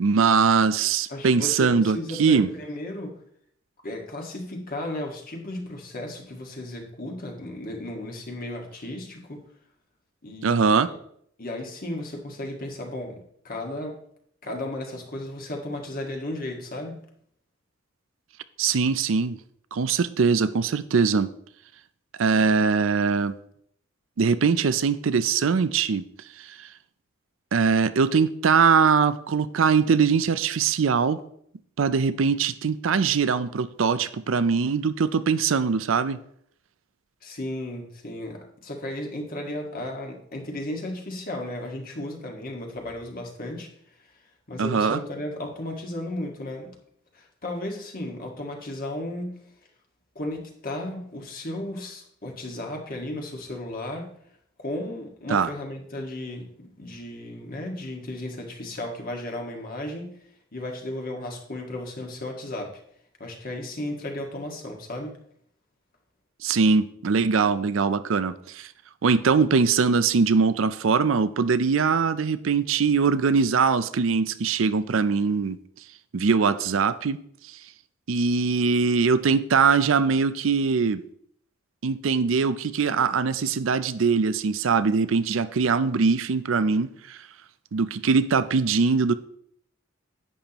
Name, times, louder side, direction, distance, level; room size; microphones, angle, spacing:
voice 1, 0.0-2.5 10.4-10.9 18.6-19.4 19.7-21.3 22.2-23.4 24.2-26.0 26.4-26.7 27.5-31.2 31.8-36.2 44.6-45.0 55.3-55.5 66.4-68.7 69.0-75.6 76.1-77.2 78.1-81.0 81.8-87.2 87.7-89.1, right 5 dB, 75° right, 0.5 m, -22 dB
voice 2, 1.1-3.2 3.8-9.4 10.2-11.0 11.4-14.0 14.4-17.1 37.2-43.7 44.0-44.1 44.5-46.8 47.1-49.5 50.2-54.1 54.6-60.2 60.5-62.8 63.2-65.2, left 1 dB, 45° left, 1.8 m, -34 dB
11.0 x 8.5 x 3.0 m
head